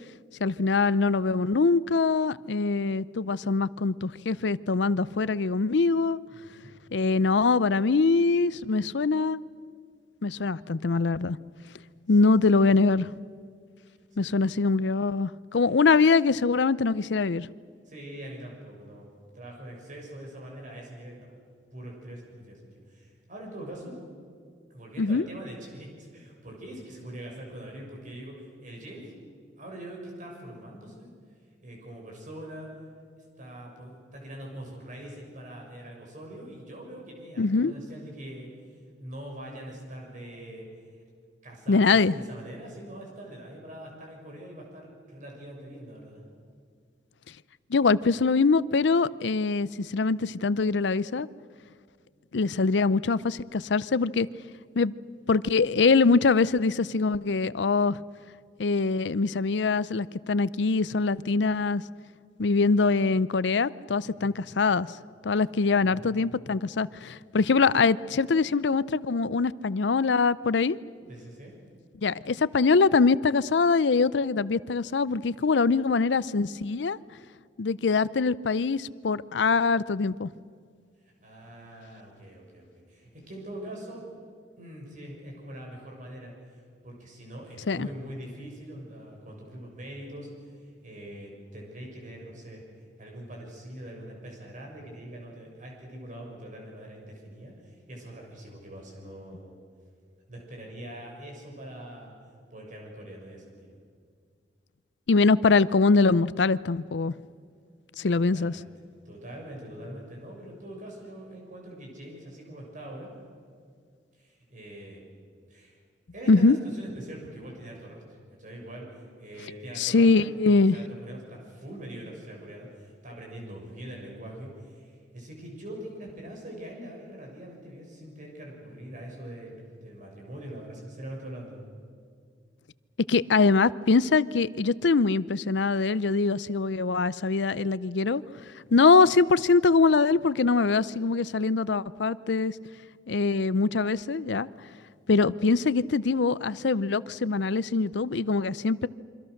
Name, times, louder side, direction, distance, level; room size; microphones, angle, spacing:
voice 1, 0.4-6.2 6.9-9.4 10.2-11.4 12.1-13.1 14.2-17.5 25.0-25.2 37.4-37.7 41.7-42.1 47.7-51.3 52.3-54.3 54.8-54.9 55.3-58.0 58.6-61.8 62.4-64.9 65.2-70.8 72.0-77.0 77.6-80.3 87.7-87.9 105.1-107.1 108.0-108.5 116.3-116.6 119.8-120.8 133.1-138.2 138.7-142.5 143.1-144.5 145.1-148.9, left 4 dB, 75° left, 0.6 m, -23 dB
voice 2, 6.3-6.7 12.2-12.3 14.2-14.4 17.8-19.1 19.3-21.3 21.7-24.0 24.7-29.1 29.6-31.1 31.6-32.8 33.4-38.5 39.0-40.7 41.4-46.3 64.0-64.3 65.6-66.7 71.1-71.5 81.0-84.0 84.6-90.3 90.8-92.6 93.0-99.5 100.3-102.1 102.5-103.8 108.1-108.7 109.0-113.1 114.2-115.0 115.5-115.8 116.1-129.6 129.8-131.6 138.6-138.8, right 1 dB, 45° right, 6.6 m, -43 dB
27.5 x 24.5 x 6.6 m
head